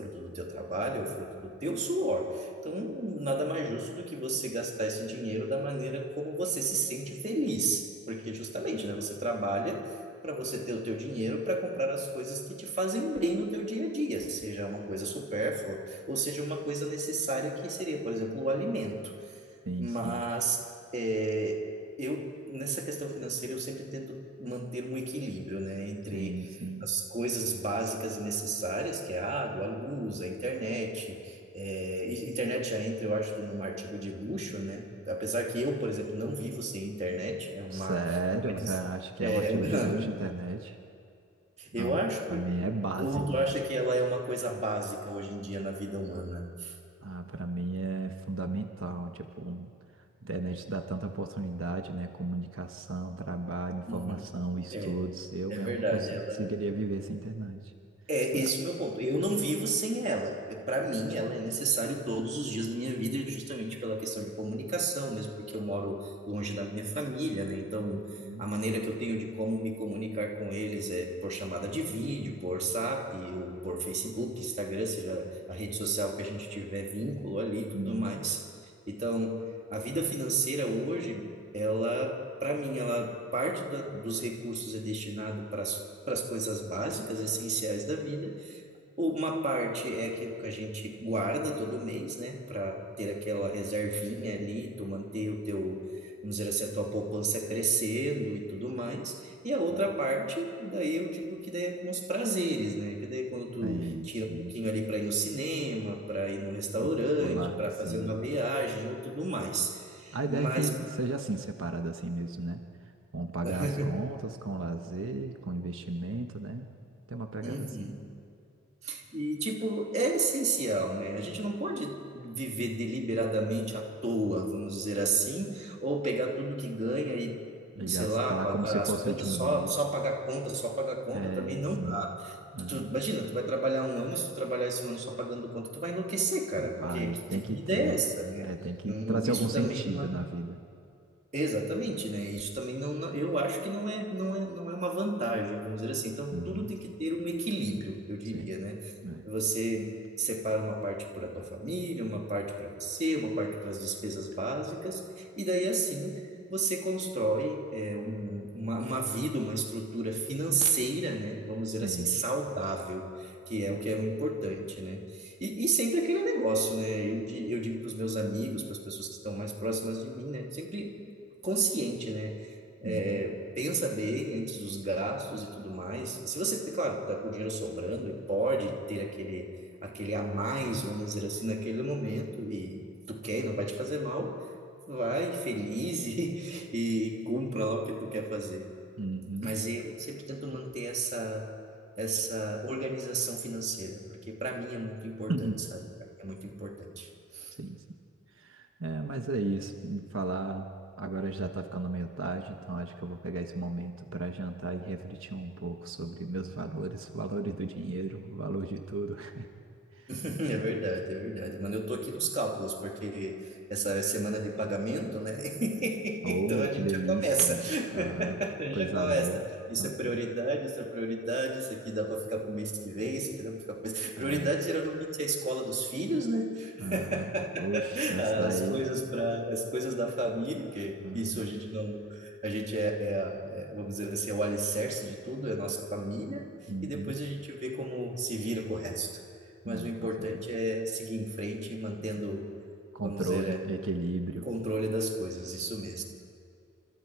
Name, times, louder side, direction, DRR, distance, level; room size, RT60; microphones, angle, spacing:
voice 1, 0.0-10.0 10.2-19.1 19.8-20.6 20.9-21.6 22.0-26.5 26.8-38.0 38.3-38.8 39.2-40.1 41.6-42.5 43.0-46.8 53.9-54.2 54.7-55.0 55.5-56.5 58.1-78.4 78.9-79.4 79.7-85.8 86.1-88.6 89.0-110.8 113.4-114.0 117.4-118.0 118.8-127.4 127.7-138.5 138.9-140.1 141.3-148.9 149.2-149.9 150.2-156.2 156.5-170.9 171.4-179.5 179.8-184.4 184.9-188.7 189.4-191.5 192.0-195.8 196.2-197.5 210.1-219.3 219.7-236.5 236.8-239.1 239.6-242.5 243.0-243.6 244.3-246.0, right 1 dB, 35° right, 1 dB, 2.5 m, -32 dB
voice 2, 19.6-20.3 26.1-26.9 37.7-40.8 41.8-42.0 42.3-43.5 47.0-49.7 50.2-57.7 58.3-58.4 68.2-68.4 77.7-78.2 99.7-99.8 103.6-104.6 106.8-108.2 110.1-112.6 113.1-116.7 117.1-117.9 127.8-129.7 131.1-132.0 132.5-132.9 136.6-138.0 138.4-140.6 146.3-146.7 148.3-148.5 149.0-149.2 161.8-162.2 172.8-173.3 189.0-189.5 195.3-195.6 197.6-197.8 198.4-200.6 201.0-209.5 210.0-210.1 211.4-211.5 216.2-218.3 218.7-219.4 219.8-220.2 224.2-224.5 226.8-227.3 227.6-228.8 231.0-231.5 236.7-237.2 239.6-240.4 242.0-242.1 242.9-244.5, right 2 dB, 80° right, 5 dB, 1.1 m, -34 dB
29.5 x 27.0 x 4.8 m, 2.4 s
head